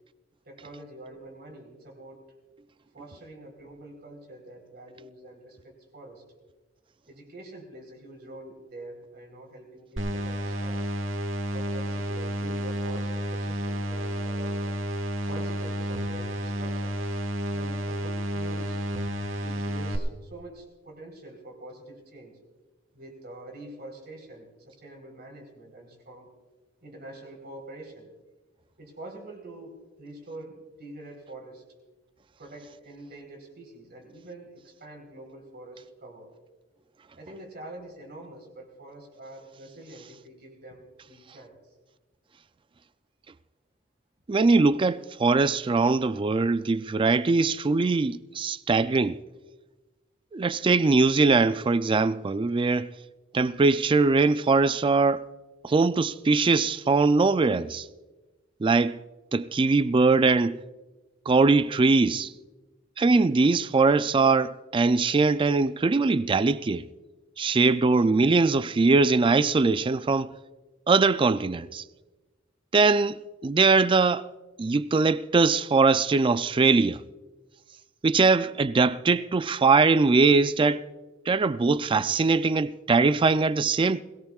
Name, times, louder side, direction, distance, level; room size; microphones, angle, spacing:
voice 1, 0.4-2.2 2.9-6.2 7.1-10.8 11.5-14.7 15.3-17.0 17.5-18.8 19.4-22.4 22.9-26.3 26.8-28.1 28.8-31.6 32.4-36.3 37.2-41.6, right 1 dB, 60° right, 3.8 m, -45 dB
sound 1, 10.0-20.0, equal, 85° right, 1.4 m, -31 dB
voice 2, 44.3-49.2 50.3-52.9 53.3-55.2 55.6-57.8 58.6-59.0 59.3-60.6 61.3-62.3 63.0-66.9 67.4-70.3 70.9-71.8 72.7-74.3 74.6-77.0 78.0-80.8 81.3-84.0, right 3 dB, 25° right, 0.4 m, -21 dB
21.5 x 17.5 x 2.4 m
head